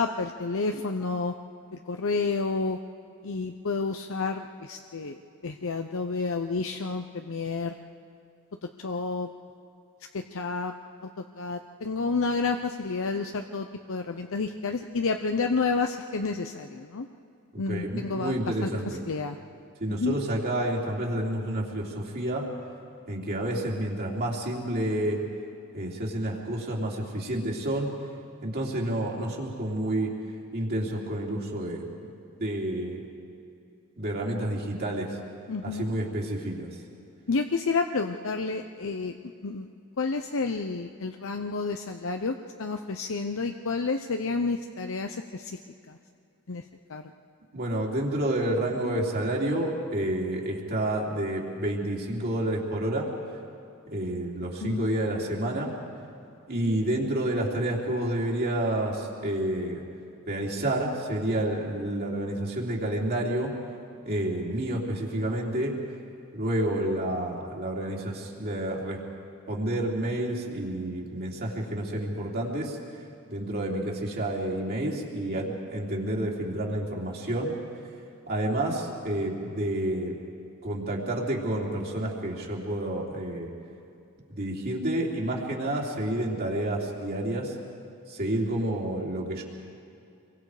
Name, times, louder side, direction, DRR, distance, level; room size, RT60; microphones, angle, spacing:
voice 1, 0.0-1.3 1.7-2.8 3.2-5.2 5.4-7.7 8.6-9.3 10.1-10.7 11.0-11.1 11.4-17.1 17.6-19.4 19.9-20.2 35.5-35.9 37.3-39.2 39.4-39.7 40.0-45.5 45.9-46.0 46.5-47.1 54.6-54.9, left 4 dB, 65° left, 5 dB, 0.7 m, -30 dB
voice 2, 17.5-19.0 19.8-22.5 23.1-25.3 25.7-27.9 28.4-30.1 30.5-32.1 32.4-33.1 34.0-35.2 35.6-36.7 47.5-53.1 53.9-55.7 56.5-59.8 60.3-63.5 64.0-65.8 66.3-69.0 69.5-72.8 73.3-77.6 78.3-80.2 80.6-83.5 84.3-87.5 88.1-89.4, right 1 dB, 45° right, -2 dB, 3.3 m, -29 dB
27.0 x 23.5 x 4.9 m, 2.5 s
head